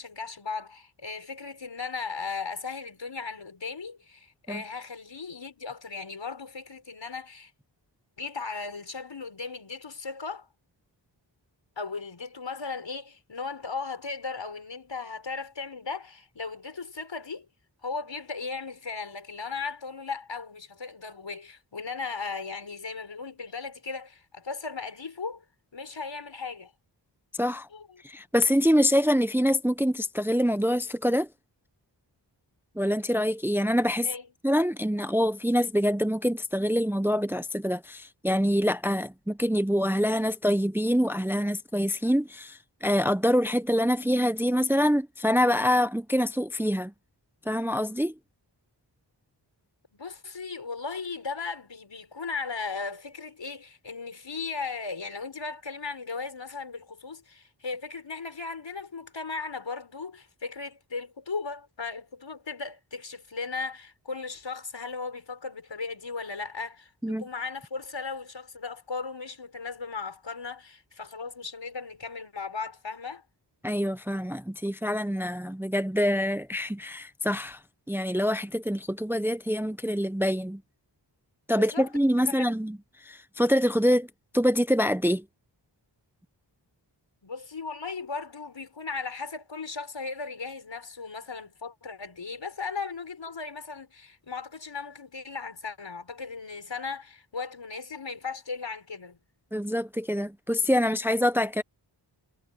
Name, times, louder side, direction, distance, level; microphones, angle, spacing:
voice 1, 0.0-7.5 8.2-10.5 11.8-17.5 17.8-25.4 25.7-26.7 27.7-28.0 34.0-34.3 49.9-73.2 81.5-81.9 82.3-82.5 87.2-99.2, left 4 dB, 75° left, 6.2 m, -37 dB
voice 2, 27.4-27.7 28.0-31.3 32.8-34.1 34.4-46.9 47.5-48.1 67.0-67.2 73.6-77.6 77.9-80.6 81.5-82.8 83.0-84.1 84.3-85.2 99.5-101.6, equal, 5° right, 0.6 m, -25 dB
wide cardioid pair, 55°, 45 cm